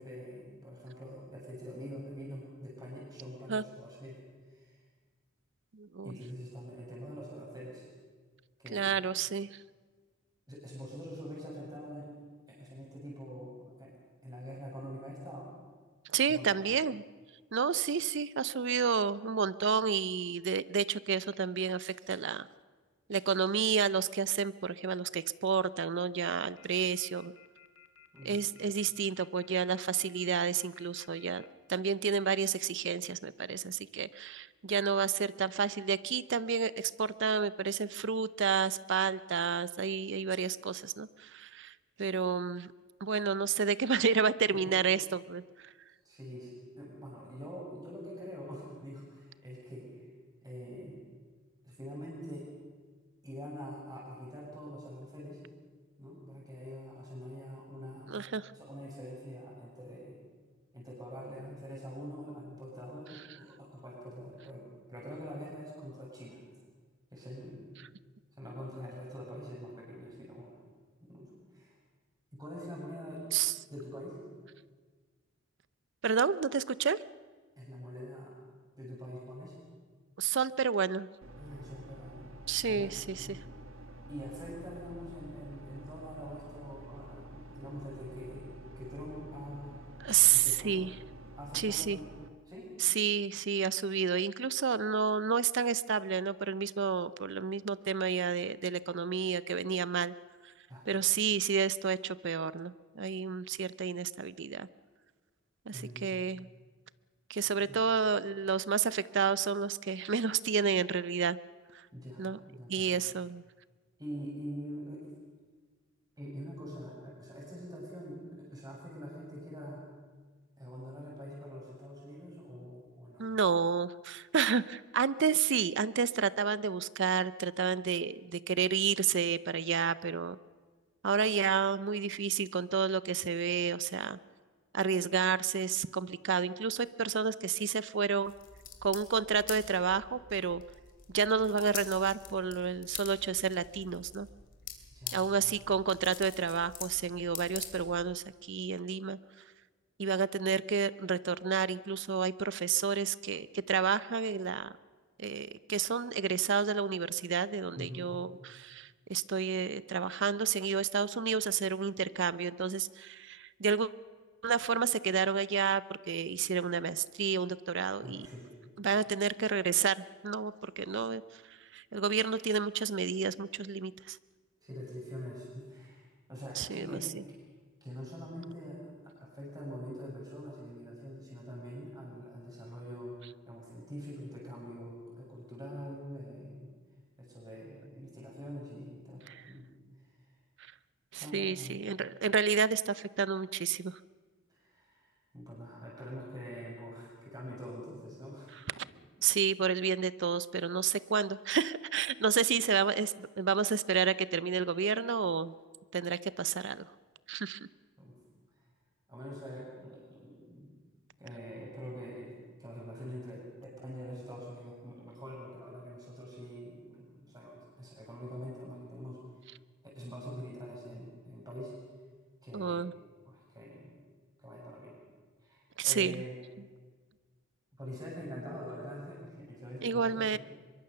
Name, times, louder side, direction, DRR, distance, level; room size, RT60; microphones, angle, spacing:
voice 1, 0.0-4.2 4.5-4.7 6.0-7.9 8.6-9.0 10.5-12.1 12.5-13.9 14.2-15.5 16.3-16.6 28.1-28.4 44.5-44.8 46.0-50.1 50.4-51.0 51.6-52.5 53.2-55.4 56.0-58.1 58.5-60.2 60.7-66.4 67.1-67.7 68.4-70.5 71.0-71.7 72.3-73.3 73.7-74.2 77.6-78.3 78.8-79.5 81.4-82.3 82.6-83.5 84.1-88.5 88.8-89.8 90.3-90.8 91.4-92.2 92.5-92.7 100.7-100.8 105.7-106.2 107.6-107.8 111.9-112.9 114.0-115.1 116.2-119.8 120.6-123.3 144.9-145.5 157.8-158.1 168.0-168.4 174.6-177.1 177.8-183.2 183.5-186.7 187.2-189.7 190.0-190.1 191.2-191.8 194.5-195.1 195.3-198.5 198.8-198.9 208.0-208.1 209.1-210.7 211.2-212.3 212.6-219.4 219.8-221.7 222.4-222.9 223.3-223.9 224.4-224.9 225.4-226.4 227.8-230.4, equal, 20° right, -4 dB, 7.1 m, -45 dB
voice 2, 5.7-6.1 8.7-9.5 16.1-17.0 17.5-22.5 23.1-27.3 28.2-41.7 42.0-42.7 43.0-45.4 58.1-58.5 73.3-73.5 76.0-77.0 80.2-81.1 82.5-83.4 90.0-90.9 91.5-92.0 92.8-100.1 100.9-104.7 105.7-106.5 107.3-111.4 112.2-112.4 112.7-113.4 123.2-130.4 131.0-134.2 134.7-138.3 138.8-140.6 141.1-144.3 145.1-149.2 150.0-154.7 155.2-163.9 164.4-168.3 168.8-171.2 171.7-174.2 176.6-177.2 189.3-189.4 191.1-194.0 198.8-198.9 199.2-205.5 205.9-206.9 207.3-207.6 222.5-222.9 225.8-226.2 229.8-230.4, right 6 dB, 65° right, 19 dB, 0.6 m, -30 dB
sound 1, 26.6-31.5, left 9 dB, 85° left, 2.1 m, -57 dB
sound 2, 81.2-92.3, right 1 dB, 85° right, 2.0 m, -49 dB
sound 3, 138.2-148.2, left 8 dB, 45° left, 2.8 m, -46 dB
24.5 x 22.5 x 6.9 m, 1.5 s
head